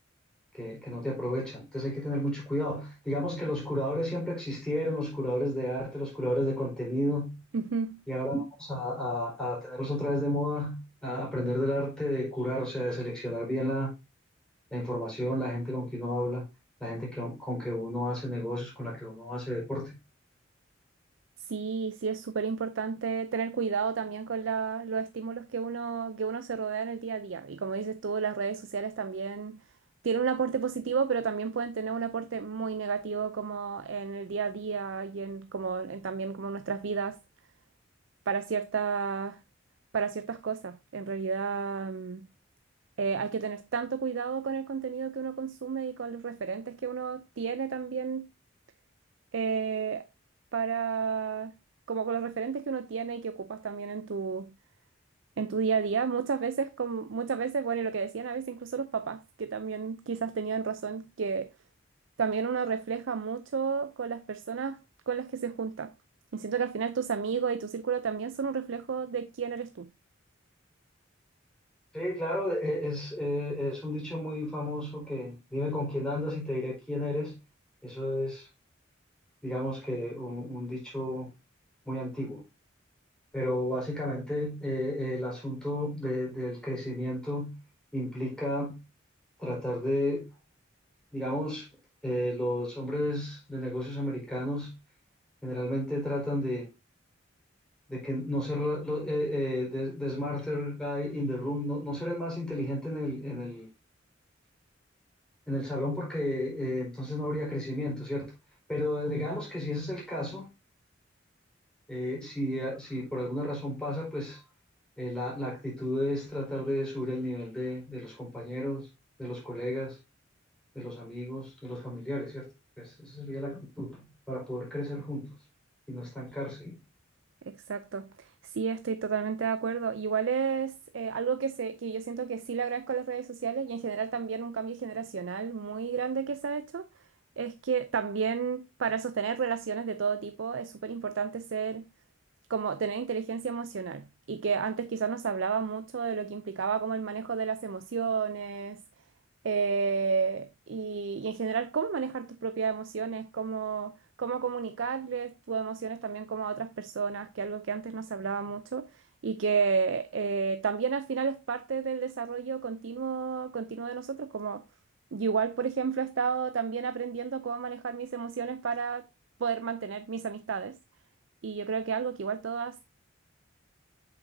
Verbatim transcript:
que, que no te aprovechan. Entonces hay que tener mucho cuidado. Digamos que los curadores siempre existieron, los curadores de arte, los curadores de contenido, uh-huh. y ahora vamos a, a, a tenerlos otra vez de moda, a aprender del arte de curar, o sea, de seleccionar bien la, la información, la gente con quien uno habla, la gente que, con que uno hace negocios, con la que uno hace deporte. Sí, sí, es súper importante tener cuidado también con la, los estímulos que uno, que uno se rodea en el día a día. Y como dices tú, las redes sociales también tienen un aporte positivo, pero también pueden tener un aporte muy negativo como en el día a día y en, como, en también como nuestras vidas para, cierta, para ciertas cosas. En realidad eh, hay que tener tanto cuidado con el contenido que uno consume y con los referentes que uno tiene también, eh, para, como con los referentes que uno tiene y que ocupas también en tu... en tu día a día. Muchas veces, como, muchas veces, bueno, y lo que decían a veces incluso los papás, que también quizás tenían razón, que también uno refleja mucho con las personas con las que se junta. Y siento que al final tus amigos y tu círculo también son un reflejo de quién eres tú. Sí, claro, es, es un dicho muy famoso que dime con quién andas y te diré quién eres. Eso es, digamos que un, un dicho muy antiguo. Pero básicamente eh, el asunto de, del crecimiento implica tratar de, digamos, eh, los hombres de negocios americanos generalmente tratan de, de que no ser eh, eh, the, the smarter guy in the room, no, no ser el más inteligente en el, en el, en el salón porque eh, entonces no habría crecimiento, ¿cierto? Pero digamos que si ese es el caso, Eh, si, si por alguna razón pasa, pues eh, la, la actitud es tratar de subir el nivel de, de los compañeros, de los colegas, de los amigos, de los familiares, ¿cierto? Pues esa sería la actitud para poder crecer juntos y no estancarse. Exacto. Sí, estoy totalmente de acuerdo. Igual es eh, algo que, se, que yo siento que sí le agradezco a las redes sociales y en general también un cambio generacional muy grande que se ha hecho. Es que también para sostener relaciones de todo tipo es súper importante ser, como tener inteligencia emocional y que antes quizás nos hablaba mucho de lo que implicaba como el manejo de las emociones eh, y, y en general cómo manejar tus propias emociones, cómo, cómo comunicarles tus emociones también como a otras personas, que es algo que antes nos hablaba mucho y que eh, también al final es parte del desarrollo continuo, continuo de nosotros como... Y igual, por ejemplo, he estado también aprendiendo cómo manejar mis emociones para poder mantener mis amistades. Y yo creo que algo que igual todas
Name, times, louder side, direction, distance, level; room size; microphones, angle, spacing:
voice 1, 0.5-7.4 8.1-13.9 14.7-16.4 16.8-19.9 71.9-77.4 77.8-78.5 79.4-81.3 81.8-82.4 83.3-87.6 87.9-88.8 89.4-90.3 91.1-91.7 92.0-94.7 95.4-96.7 97.9-103.7 105.5-108.3 108.7-110.5 111.9-114.4 115.0-118.9 119.2-120.0 120.7-122.5 122.8-125.3 125.9-126.8, left 1 dB, 5° left, 4.9 m, -32 dB
voice 2, 7.5-8.0 21.4-29.6 30.0-37.2 38.3-39.4 39.9-42.3 43.0-48.3 49.3-50.1 50.5-51.6 51.9-54.6 55.4-61.5 62.2-65.9 66.3-69.9 127.4-136.9 137.4-141.9 142.5-148.8 149.4-164.6 165.1-169.1 169.4-170.8 171.4-172.8, right 6 dB, 80° right, 0.5 m, -31 dB
8.0 x 6.7 x 2.7 m
head